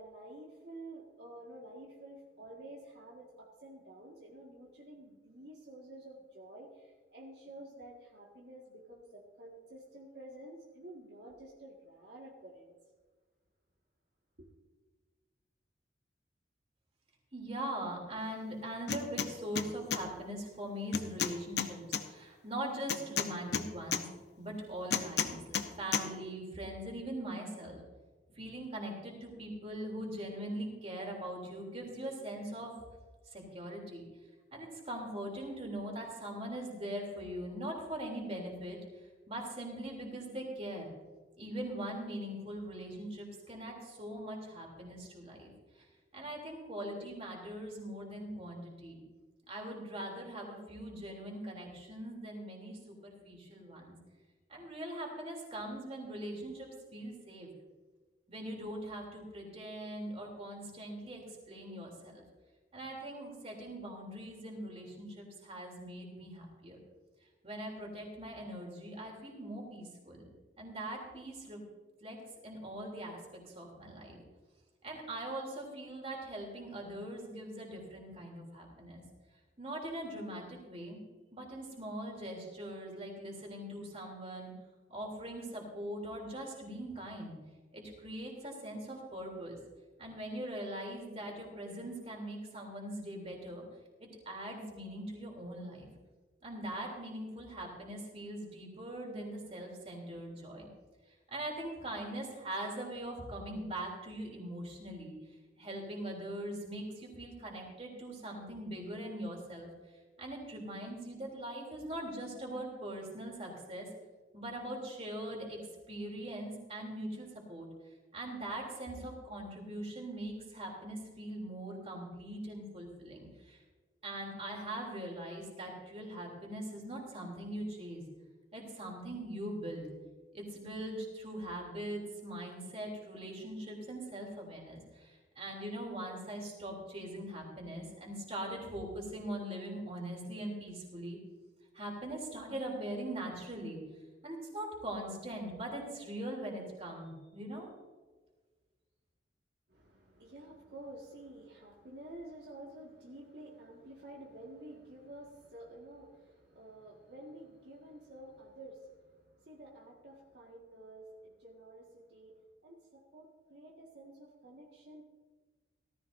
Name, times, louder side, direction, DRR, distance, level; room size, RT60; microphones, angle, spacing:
voice 1, 0.0-12.7 14.4-14.5 149.7-162.4 162.6-165.0, right 1 dB, 70° right, -2 dB, 1.9 m, -51 dB
voice 2, 17.3-24.1 24.4-27.8 28.3-32.7 33.3-34.0 34.5-38.8 39.3-40.9 41.4-45.5 45.8-45.9 46.1-49.0 49.5-54.0 54.5-57.5 58.3-62.2 62.7-66.8 67.4-70.3 70.6-71.6 72.0-74.2 74.8-79.0 79.6-81.0 81.3-84.5 84.9-87.3 87.7-89.6 90.0-93.7 94.0-95.9 96.4-100.7 101.3-105.2 105.6-109.7 110.2-113.9 114.3-115.6 115.9-117.7 118.1-123.6 124.0-128.0 128.5-129.9 130.3-141.2 141.7-143.8 144.2-147.7, right 1 dB, 35° right, -1 dB, 3.2 m, -41 dB
sound 1, 18.9-19.3 19.6-20.0 20.9-22.0 22.9-24.0 24.9-25.7 25.9-26.1, left 7 dB, 70° left, 0.8 m, -32 dB
17.5 x 14.0 x 2.7 m, 1.3 s
head